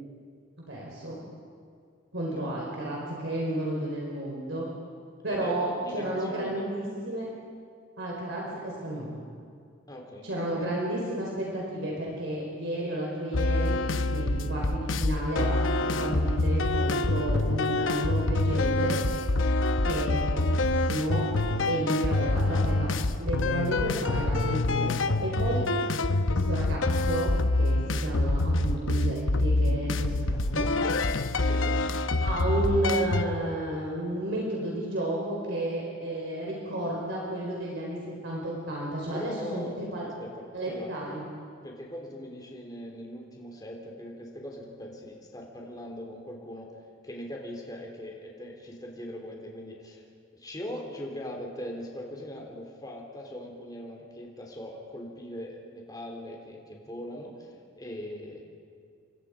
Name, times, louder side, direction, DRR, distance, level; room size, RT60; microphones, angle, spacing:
voice 1, 0.7-1.2 2.1-4.6 5.2-5.7 5.9-7.3 8.0-9.2 10.2-19.0 19.9-21.2 21.7-24.9 25.2-25.6 26.3-27.3 27.6-30.7 32.2-38.0 38.2-39.6 39.9-40.0 40.5-41.2, right 1 dB, 60° right, -3 dB, 4.4 m, -32 dB
voice 2, 5.3-6.7 9.9-10.3 31.4-31.8 39.1-40.9 41.6-46.7 47.0-50.0 50.3-58.4, left 1 dB, 20° left, 0 dB, 3.3 m, -40 dB
Mysterious and jazzy, 13.3-33.2, left 2 dB, 70° left, 0.8 m, -26 dB
29.0 x 24.0 x 5.0 m, 2.2 s
head